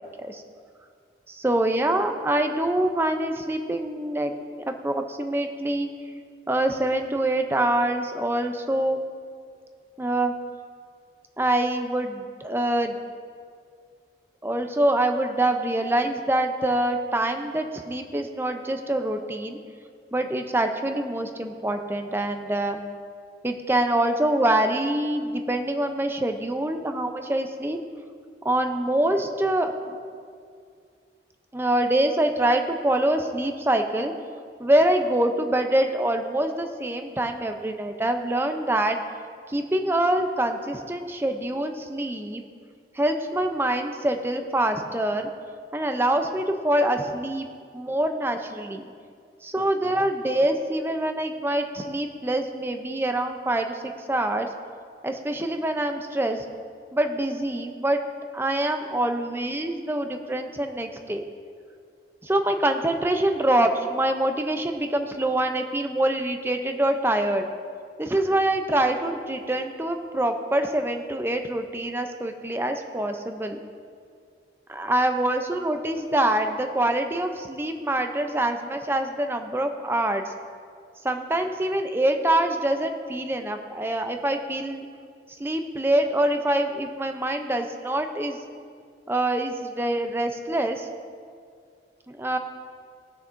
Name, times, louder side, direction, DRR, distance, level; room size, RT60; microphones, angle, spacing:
voice 1, 1.3-4.3 4.7-6.2 6.5-9.0 10.0-10.3 11.4-13.0 14.4-19.6 20.1-22.8 23.4-27.8 28.4-30.0 31.5-34.1 34.6-39.0 39.5-42.4 43.0-45.3 45.7-47.5 47.7-48.8 49.4-54.5 55.0-56.4 56.9-58.0 58.3-61.2 62.2-67.5 68.0-73.6 74.7-80.2 81.0-84.9 85.4-88.4 89.1-90.9 92.1-92.4, right 1 dB, 15° right, 6 dB, 0.5 m, -25 dB
19.0 x 6.5 x 2.6 m, 2.2 s
head